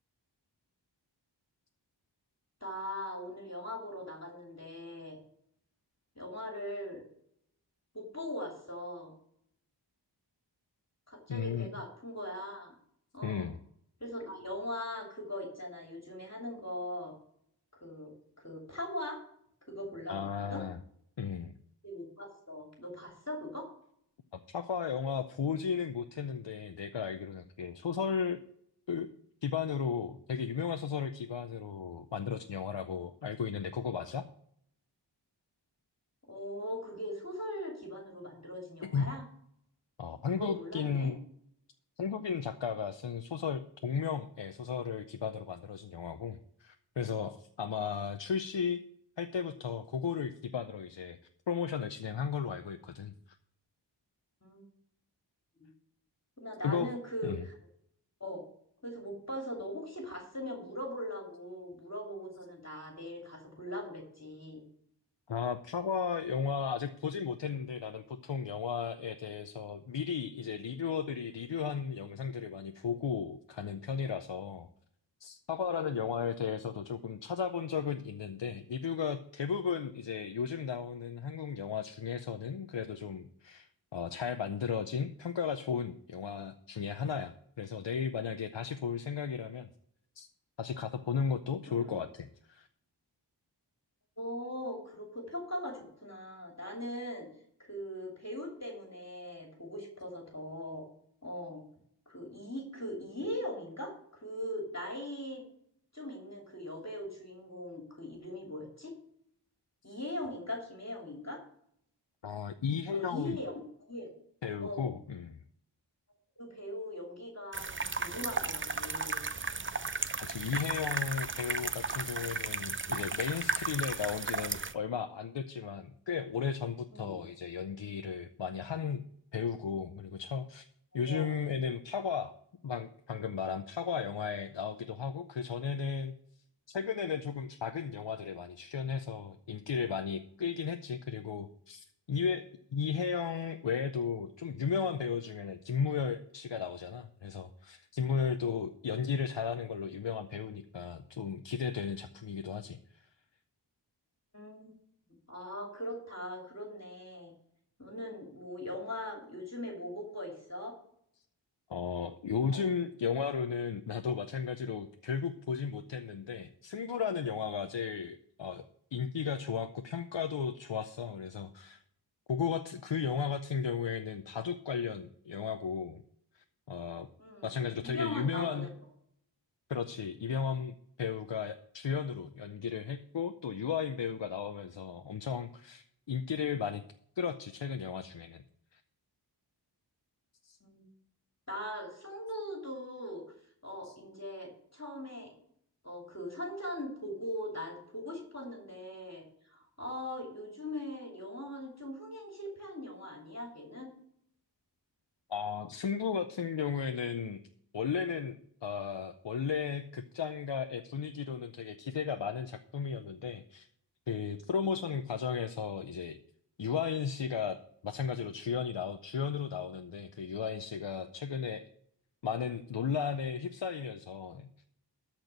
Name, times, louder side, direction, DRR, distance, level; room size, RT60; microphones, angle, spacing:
voice 1, 2.6-5.2 6.2-7.0 7.9-9.2 11.1-12.7 13.1-13.6 14.0-17.1 17.7-19.2 19.7-20.6 21.8-23.7 36.3-39.2 40.2-41.1 54.4-54.6 55.6-55.7 56.4-57.6 58.2-58.4 58.8-64.6 75.7-75.9 91.7-92.0 94.2-97.3 97.6-100.9 101.2-101.6 102.1-104.0 104.2-105.5 105.9-108.9 109.8-111.4 112.9-113.6 113.9-114.1 114.6-114.9 116.4-119.2 126.9-127.2 131.1-131.3 154.3-154.8 155.3-157.3 157.8-160.8 162.5-162.6 177.2-177.5 177.8-178.7 190.6-190.8 191.5-193.2 193.6-195.3 195.8-203.9, left 1 dB, 35° left, 1 dB, 2.8 m, -40 dB
voice 2, 11.3-11.7 13.2-13.6 20.1-20.8 21.2-21.6 24.3-28.4 28.9-29.1 29.4-34.3 38.8-39.1 40.0-41.2 42.0-48.8 49.2-51.2 51.5-53.1 56.6-56.9 57.2-57.4 65.3-74.7 75.2-89.7 90.2-90.3 90.6-92.7 112.2-113.4 114.4-115.4 120.2-129.1 129.3-130.6 130.9-132.4 132.6-136.2 136.7-142.5 142.7-152.8 161.7-168.7 168.9-171.8 172.3-176.0 176.7-177.1 177.4-178.7 179.7-186.8 187.2-188.4 188.7-188.8 190.4-190.6 193.9-194.0 205.3-207.4 207.7-213.7 214.1-216.2 216.6-221.7 222.2-224.5, left 7 dB, 80° left, 8 dB, 0.7 m, -35 dB
sound 1, 117.5-124.7, right 4 dB, 30° right, 0.6 m, -35 dB
13.0 x 4.5 x 7.8 m, 0.68 s
wide cardioid pair, 40°, 43 cm